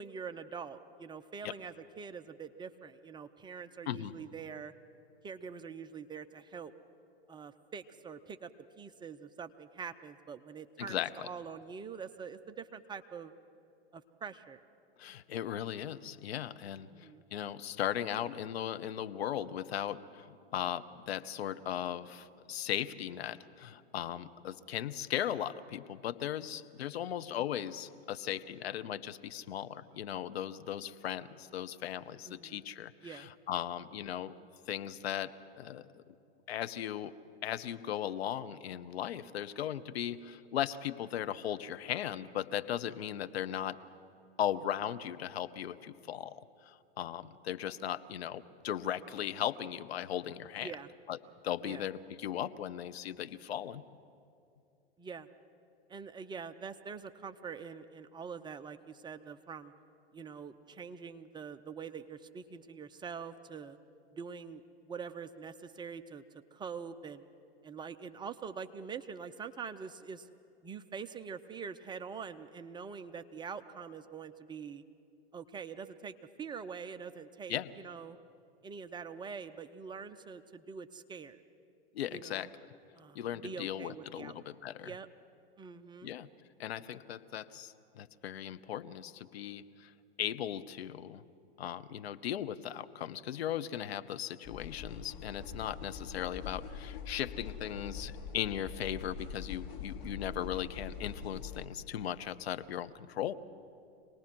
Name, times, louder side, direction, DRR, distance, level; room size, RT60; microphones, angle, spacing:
voice 1, 0.0-4.7 5.2-6.7 7.3-8.5 8.8-13.3 13.9-14.6 16.9-17.2 32.3-32.6 33.0-33.3 50.6-50.9 51.6-51.8 55.0-55.3 55.9-59.7 60.1-63.8 64.1-67.2 67.6-70.3 70.6-74.8 75.3-78.2 78.6-81.4 82.1-82.5 83.0-85.1 85.6-86.1, right 6 dB, 15° right, 9 dB, 0.5 m, -45 dB
voice 2, 10.8-11.3 15.0-34.3 34.7-35.9 36.5-37.1 37.4-43.8 44.4-50.7 51.1-51.2 51.4-53.8 77.5-77.7 81.9-82.5 83.1-84.9 86.0-86.3 86.6-89.9 90.2-91.2 91.6-103.3, left 10 dB, 70° left, 12 dB, 1.0 m, -37 dB
sound 1, 94.5-101.7, left 5 dB, 50° left, 2.3 m, -44 dB
26.0 x 19.0 x 6.1 m, 2.5 s
hypercardioid pair, 110°, 33 cm